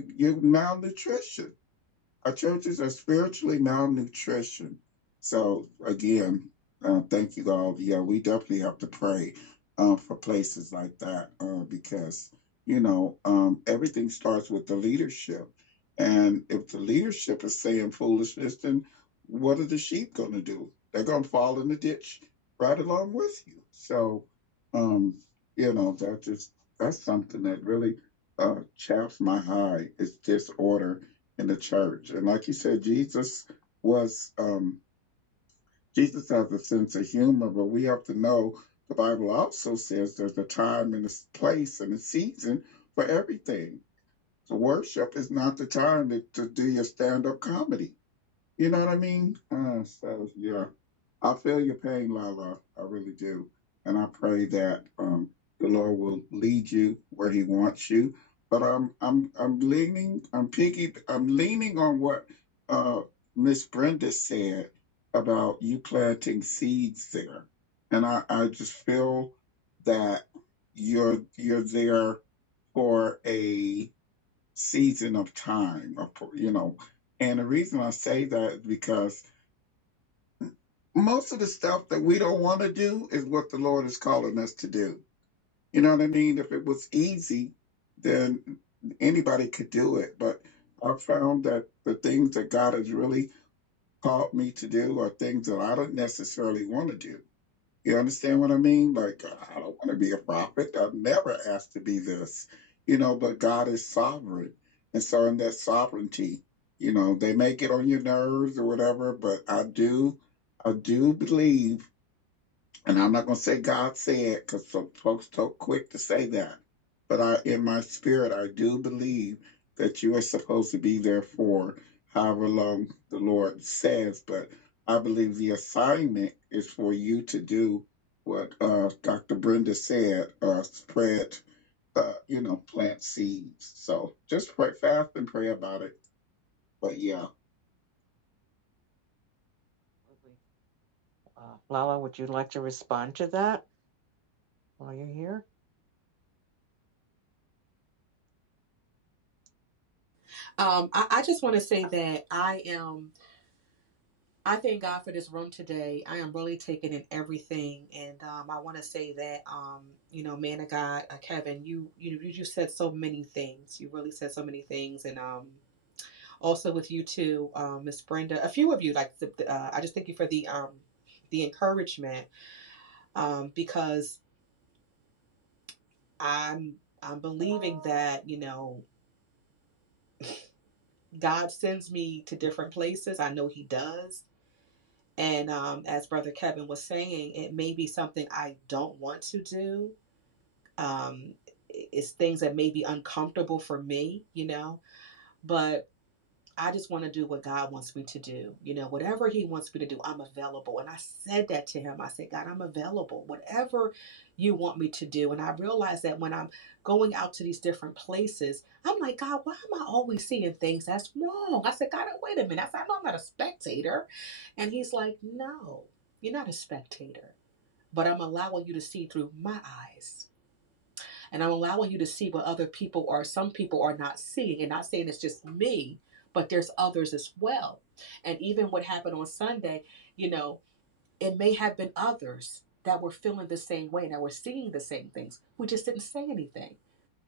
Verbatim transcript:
get malnutrition. Our churches are spiritually malnutrition. So again, uh, thank you all. Yeah, we definitely have to pray um, for places like that uh, because, you know, um, everything starts with the leadership. And if the leadership is saying foolishness, then what are the sheep going to do? They're going to fall in the ditch right along with you. So, um, you know, that just that's something that really uh, chaps my hide is disorder in the church. And like you said, Jesus was, um, Jesus has a sense of humor, but we have to know the Bible also says there's a time and a place and a season for everything. So worship is not the time to, to do your stand-up comedy. You know what I mean? Uh, so, yeah, I feel your pain, Lala. I really do. And I pray that um, the Lord will lead you where he wants you. But I'm I'm I'm leaning I'm piggy I'm leaning on what uh, Miss Brenda said about you planting seeds there, and I, I just feel that you're you're there for a season of time, you know. And the reason I say that is because most of the stuff that we don't want to do is what the Lord is calling us to do. You know what I mean? If it was easy, then anybody could do it. But I found that the things that God has really called me to do are things that I don't necessarily want to do. You understand what I mean? Like, I don't want to be a prophet. I've never asked to be this, you know, but God is sovereign. And so in that sovereignty, you know, they may get on your nerves or whatever, but I do, I do believe, and I'm not going to say God said, because some folks so quick to say that, but I, in my spirit, I do believe that you are supposed to be there for however long the Lord says, but I believe the assignment is for you to do what uh, Doctor Brenda said, uh, spread, uh, you know, plant seeds. So just pray, fast and pray about it. But yeah. Uh, Lala, would you like to respond to that while you're here? Um, I, I just want to say that I am, I thank God for this room today. I am really taking in everything. And um, I want to say that, um, you know, man of God, uh, Kevin, you, you, you just said so many things. You really said so many things. And um, also with you too, um, Miss Brenda, a few of you, like, the, uh, I just thank you for the, um, the encouragement um, because I'm, I'm believing that, you know, God sends me to different places. I know he does. And um, as Brother Kevin was saying, it may be something I don't want to do. Um, it's things that may be uncomfortable for me, you know, but I just want to do what God wants me to do. You know, whatever he wants me to do, I'm available. And I said that to him. I said, God, I'm available. Whatever you want me to do. And I realized that when I'm going out to these different places, I'm like, God, why am I always seeing things that's wrong? I said, God, wait a minute. I said, I know I'm not a spectator. And he's like, no, you're not a spectator, but I'm allowing you to see through my eyes. And I'm allowing you to see what other people are, some people are not seeing, and not saying it's just me, but there's others as well. And even what happened on Sunday, you know, it may have been others that were feeling the same way and that were seeing the same things. We just didn't say anything.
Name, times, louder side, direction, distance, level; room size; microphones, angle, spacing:
voice 1, 0.0-1.5 2.2-4.8 5.2-6.5 6.8-12.3 12.7-15.5 16.0-18.8 19.3-20.7 20.9-22.2 22.6-23.4 23.8-24.2 24.7-25.2 25.6-26.5 26.8-28.0 28.4-31.1 31.4-33.4 33.8-34.8 35.9-38.6 38.9-42.6 43.0-43.8 44.5-47.9 48.6-50.7 51.2-53.4 53.9-55.3 55.6-58.2 58.5-62.2 62.7-63.1 63.4-64.7 65.1-67.4 67.9-69.3 69.9-70.2 70.8-72.2 72.7-73.9 74.6-76.9 77.2-79.2 80.4-80.5 80.9-85.0 85.7-87.5 88.0-88.6 88.8-90.3 90.8-93.3 94.0-97.2 97.8-104.5 104.9-106.4 106.8-110.1 110.6-111.8 112.8-116.6 117.1-119.4 119.8-121.8 122.1-124.5 124.9-127.8 128.3-131.4 131.9-135.9 136.8-137.3, left 6 dB, 65° left, 0.8 m, -27 dB
voice 2, 141.4-143.6 144.8-145.4, right 9 dB, 75° right, 1.2 m, -31 dB
voice 3, 150.3-153.4 154.4-165.6 166.0-170.8 171.1-174.2 176.2-178.8 180.2-180.5 181.1-184.2 185.2-189.9 190.8-191.4 191.7-195.8 196.6-215.8 216.2-217.1 217.9-220.1 221.0-226.0 226.3-230.6 231.2-232.6 232.8-236.7, right 6 dB, 55° right, 0.9 m, -31 dB
4.3 x 2.2 x 2.5 m
omnidirectional pair, 2.0 m